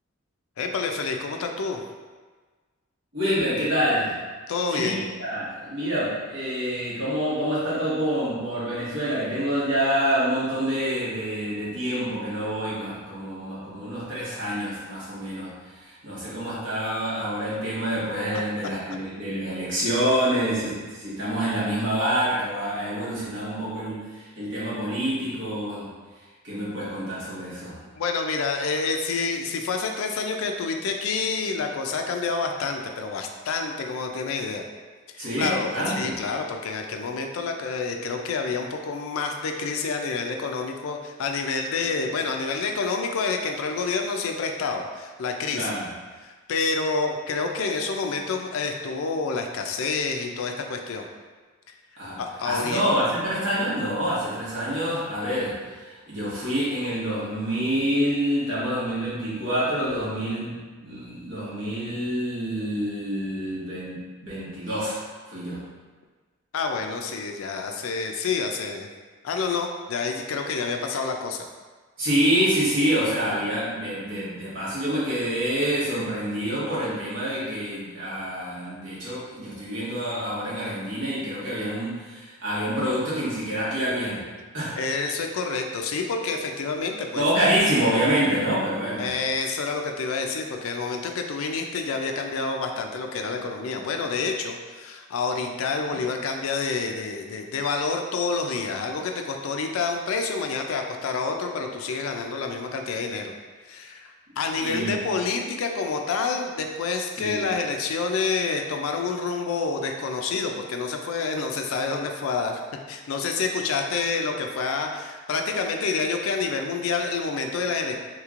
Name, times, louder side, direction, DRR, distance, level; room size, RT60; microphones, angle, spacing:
voice 1, 0.6-1.8 4.5-5.0 28.0-34.6 35.1-45.7 46.2-51.1 52.2-52.8 66.5-68.9 69.2-71.5 84.8-87.2 89.0-103.3 103.6-112.6 112.9-118.0, left 4 dB, 85° left, 4 dB, 0.4 m, -28 dB
voice 2, 3.1-4.2 4.7-25.9 26.1-27.8 35.2-36.1 45.5-45.9 52.0-65.0 65.3-65.6 72.0-84.2 84.5-84.8 87.1-89.1 95.9-96.0 104.6-105.0 107.2-107.5, equal, 60° right, -9 dB, 1.3 m, -27 dB
3.2 x 3.0 x 2.4 m, 1.4 s
head